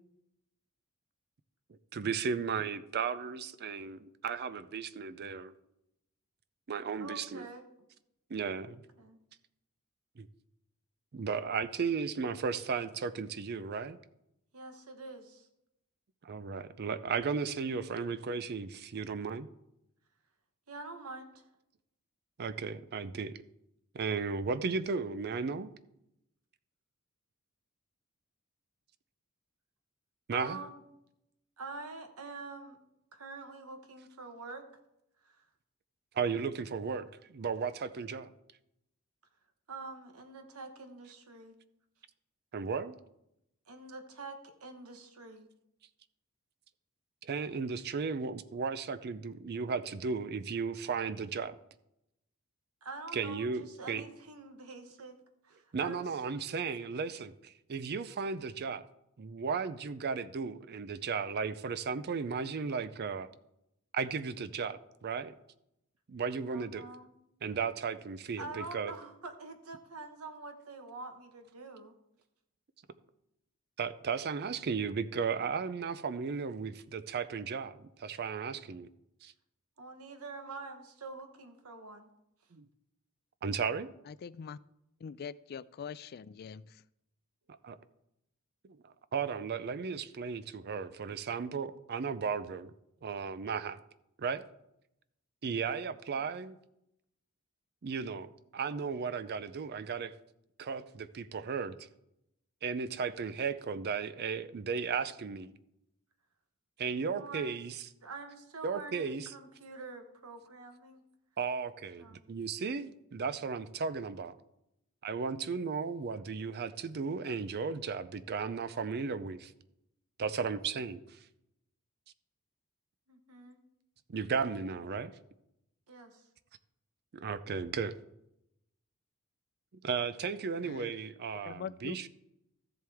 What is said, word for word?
to visit my daughters, and I have a business there, my own okay. business. Yeah. Okay. But I think it's my first time talking to you, right? Yes, it is. All right. I'm gonna send you a friend request if you don't mind. Yeah, I don't mind. Okay, I did. And what do you do? May I know? Nah? Um, I am currently looking for work. Are you looking for work? But what type of job? Um, in the tech industry. And what? In the tech industry. Tech industry? What, what exactly do you have to do if you find the job? I don't can know, you just can, anything basic. No, no, no. I'm saying, listen. If you find the job, what you gotta do in the job? Like, for example, imagine like uh, I give you the job, right? What you gonna do in that type of field? I because know. It depends on what they want me to do. That, that's what I'm asking you, because I'm not familiar with the type of job. That's why I'm asking you. Well, neither am I. I'm still looking for one. I'm sorry? I think Mark can get your question, James. Uh, hold on. Let, let me explain to her. For example, I'm a barber, uh, Mahat, right? If I apply, you know, I know what I got to do. I got to cut the people hurt. Any type of haircut that uh, they asking me. In your well, case, I'm still your case, computer programming. Oh, okay. You see, that's what I'm talking about. I want to know what do you have to do in your job because I'm not familiar with. That's what I'm saying. Mm-hmm. You got me now, right? Yes. Okay, good. Uh, thank you anyway, uh, Bish.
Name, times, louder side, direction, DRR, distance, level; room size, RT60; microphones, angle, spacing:
voice 1, 1.7-5.5 6.7-7.5 8.3-8.8 10.2-10.3 11.1-14.0 16.2-19.5 22.4-23.4 23.9-25.7 30.3-30.6 36.1-38.3 42.5-43.0 47.2-51.5 53.1-54.0 55.7-58.8 59.2-63.3 63.9-65.3 66.1-66.9 67.4-68.9 73.8-78.9 79.2-79.3 82.5-82.7 83.4-83.9 87.6-87.8 89.1-92.7 93.0-93.8 94.2-94.4 95.4-96.6 97.8-100.1 100.6-101.8 102.6-105.5 106.8-107.8 108.6-109.3 111.4-114.4 115.0-119.5 120.2-121.0 124.1-125.1 127.1-128.0 129.8-132.1, right 5 dB, 50° right, 13 dB, 0.5 m, -35 dB
voice 2, 7.0-7.7 8.6-9.2 14.5-15.5 20.7-21.4 30.3-30.8 31.6-32.8 33.1-34.7 35.2-35.4 39.7-41.5 43.7-45.5 52.8-55.1 55.4-56.0 66.5-67.1 68.4-71.9 79.8-82.1 107.2-107.6 108.0-111.0 112.0-112.2 123.1-123.6 125.9-126.2, right 3 dB, 80° right, 6 dB, 1.2 m, -46 dB
voice 3, 84.1-84.6 85.0-86.8 130.6-130.9 131.3-132.1, left 6 dB, 45° left, 18 dB, 0.3 m, -43 dB
14.0 x 7.7 x 3.5 m, 0.82 s
head